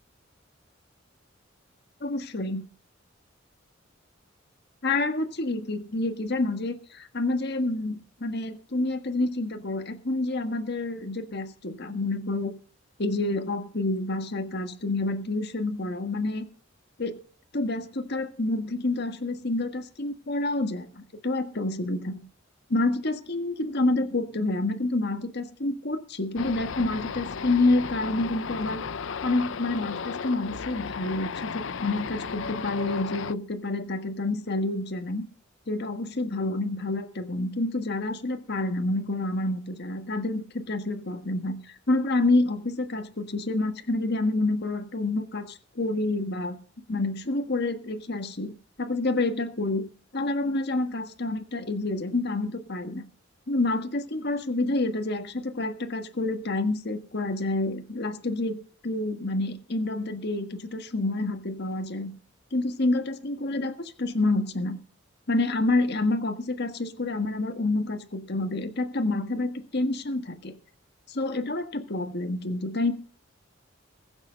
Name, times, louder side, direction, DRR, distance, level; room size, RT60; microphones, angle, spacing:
voice 1, 2.0-2.7 4.8-12.5 13.0-16.5 17.0-17.2 17.5-22.2 22.7-28.8 29.2-35.3 35.7-46.6 46.9-49.8 50.1-53.0 53.5-62.1 62.5-64.8 65.3-70.5 71.1-72.9, left 2 dB, 55° left, 6 dB, 1.6 m, -28 dB
sound 1, 26.4-33.3, left 6 dB, 75° left, 0.6 m, -34 dB
21.5 x 7.2 x 5.1 m, 0.41 s
head